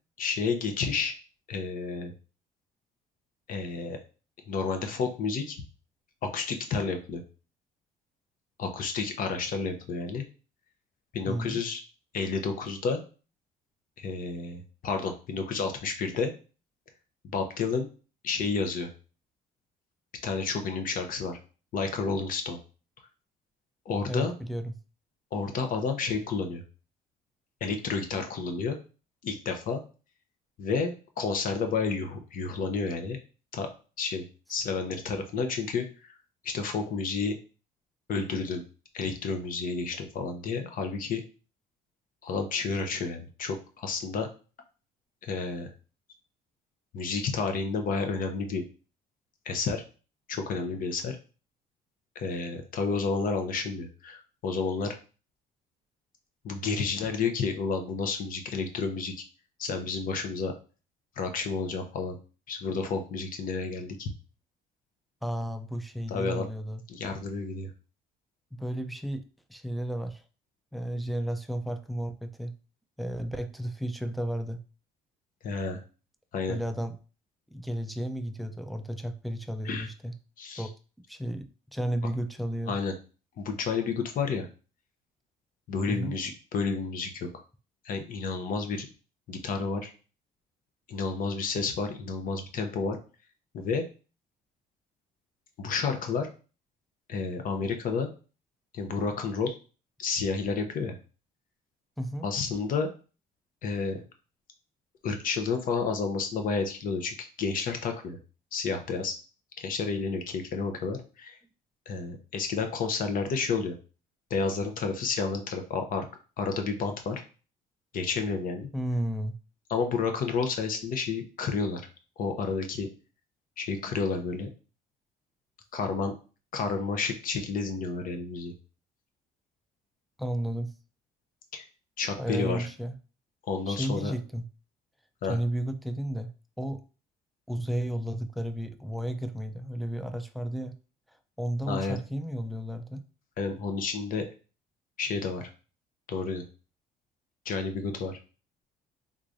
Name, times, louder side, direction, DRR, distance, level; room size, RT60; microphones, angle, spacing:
voice 1, 0.2-1.1 1.5-2.1 3.5-4.0 4.5-5.6 6.2-7.2 8.6-10.2 11.1-11.8 12.1-13.0 14.0-16.3 17.3-17.9 18.2-18.9 20.2-21.4 21.7-22.6 23.9-24.3 25.3-26.6 27.6-28.8 29.2-29.8 30.6-33.2 33.5-33.7 34.0-34.2 34.5-36.1 36.4-37.4 38.1-38.6 38.9-41.2 42.2-44.3 45.2-45.7 46.9-48.6 49.4-49.8 50.3-51.2 52.2-55.0 56.4-59.1 59.6-60.5 61.2-62.2 62.5-64.1 66.1-66.5 66.9-67.7 75.4-75.8 76.3-76.6 79.6-79.9 80.4-80.7 82.7-82.9 83.4-84.5 85.7-87.3 87.8-88.9 89.3-89.9 90.9-93.0 93.5-93.8 95.6-96.3 97.1-98.1 98.7-99.5 100.0-101.0 102.2-102.9 103.6-104.0 105.0-108.2 108.5-109.2 109.6-111.4 111.9-113.7 114.3-116.1 116.4-117.2 117.9-118.7 119.7-121.8 122.2-122.9 123.6-124.5 125.7-126.1 126.5-128.5 131.5-131.6 132.0-132.7 133.5-134.1 135.2-135.4 141.7-142.0 143.4-144.2 145.0-145.5 146.1-146.4 147.4-148.2, left 4 dB, 55° left, 6 dB, 0.7 m, -30 dB
voice 2, 11.3-11.6 24.1-24.8 65.2-66.8 68.5-70.2 70.7-72.6 73.0-74.6 76.5-77.0 77.5-80.1 80.6-80.7 81.1-82.7 85.9-86.1 102.0-102.3 118.7-119.4 130.2-130.7 132.2-132.9 133.7-134.5 135.3-136.3 136.6-136.8 137.5-140.8 141.4-143.0, right 1 dB, ahead, 8 dB, 0.3 m, -33 dB
3.6 x 3.1 x 2.6 m, 0.36 s
cardioid pair, 110°, 17 cm